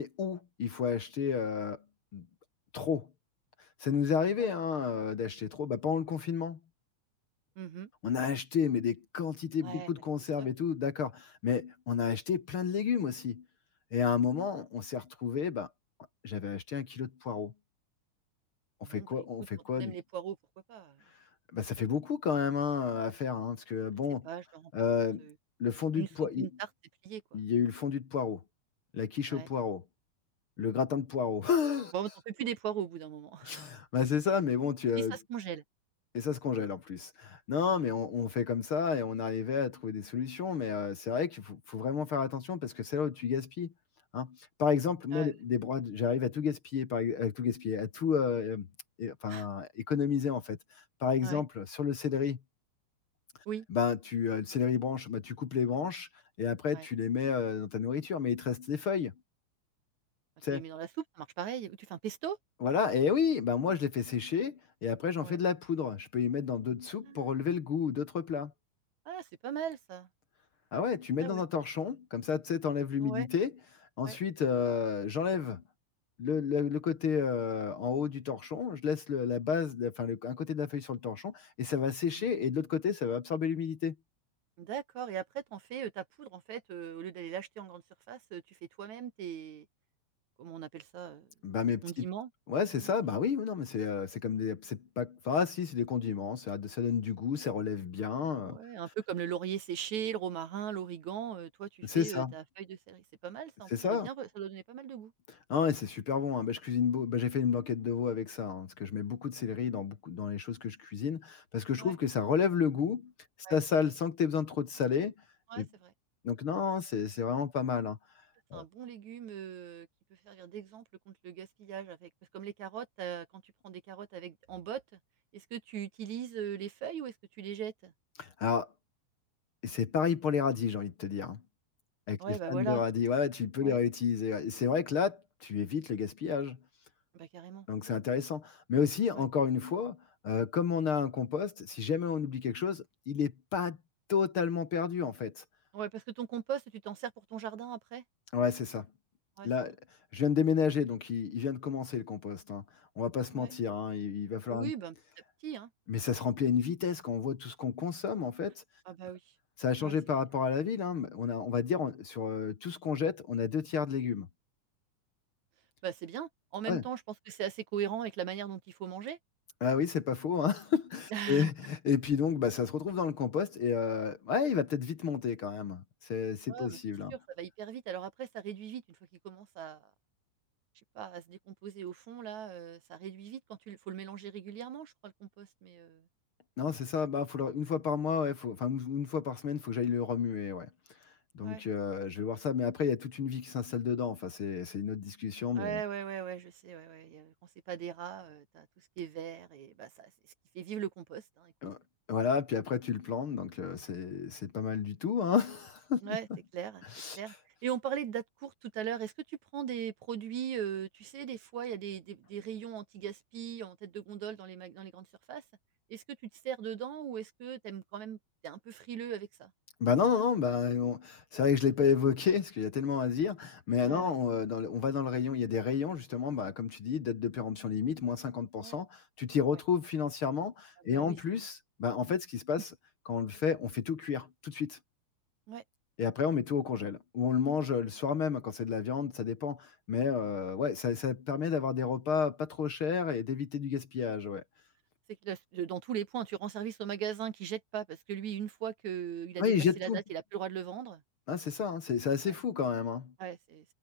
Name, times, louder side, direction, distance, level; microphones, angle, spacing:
voice 1, 0.0-1.8 2.1-2.3 2.7-3.1 3.8-6.6 8.0-13.4 13.9-15.7 16.2-17.5 18.9-20.0 21.5-24.3 24.7-25.3 25.6-26.5 27.3-28.4 28.9-29.8 30.6-31.9 33.4-35.2 36.1-43.7 44.1-48.7 49.0-52.4 53.7-56.1 56.4-59.1 60.4-60.6 62.6-68.5 70.7-73.5 74.0-75.6 76.2-84.0 91.4-92.1 92.5-98.6 101.8-102.3 103.7-104.1 105.5-113.1 113.5-115.1 115.6-115.7 116.2-118.0 118.5-118.6 128.2-128.7 129.6-131.4 132.1-136.6 137.7-140.0 140.2-143.8 144.1-145.4 148.3-148.9 149.4-149.8 150.1-152.6 153.0-154.7 155.9-158.6 159.6-164.3 166.7-166.8 169.6-175.8 176.1-177.1 186.6-190.7 191.3-195.8 201.6-201.8 202.1-206.2 206.9-207.4 219.8-232.7 233.1-234.8 236.0-244.4 249.4-250.0 251.3-253.1, left 7 dB, 50° left, 2.1 m, -31 dB
voice 2, 7.6-7.9 9.6-9.9 10.4-10.5 18.8-19.2 19.8-20.4 20.7-21.0 24.2-24.7 25.2-25.3 25.9-26.5 27.0-27.4 29.3-29.5 31.9-33.6 35.0-35.6 45.1-45.3 49.3-49.5 51.2-51.4 53.5-53.7 56.7-56.9 60.5-60.9 61.2-62.4 65.2-65.4 67.0-67.3 69.1-70.1 71.2-71.4 73.0-73.3 74.0-74.2 82.1-82.2 84.6-87.8 88.1-89.7 90.4-91.3 91.8-92.3 92.7-92.9 98.4-105.1 111.8-111.9 113.4-113.6 115.5-115.9 118.5-119.9 120.3-124.8 125.3-127.9 132.2-132.8 133.6-133.8 137.1-137.7 139.1-139.2 145.7-148.0 149.4-149.5 153.3-153.5 154.5-154.9 155.4-155.7 158.9-159.2 159.8-160.0 165.8-167.0 167.3-169.2 171.1-171.5 176.5-176.8 177.1-178.8 179.2-179.8 181.0-186.0 191.4-191.6 195.5-197.3 197.7-198.7 199.0-200.1 200.5-201.5 206.0-206.3 206.5-206.9 207.2-207.3 207.6-215.4 215.9-216.0 216.4-218.2 218.4-219.5 223.8-224.1 228.6-228.8 230.9-231.2 235.5-235.6 245.2-251.0 252.2-252.3 253.2-253.7, right 9 dB, 65° right, 3.0 m, -39 dB
omnidirectional pair, 3.6 m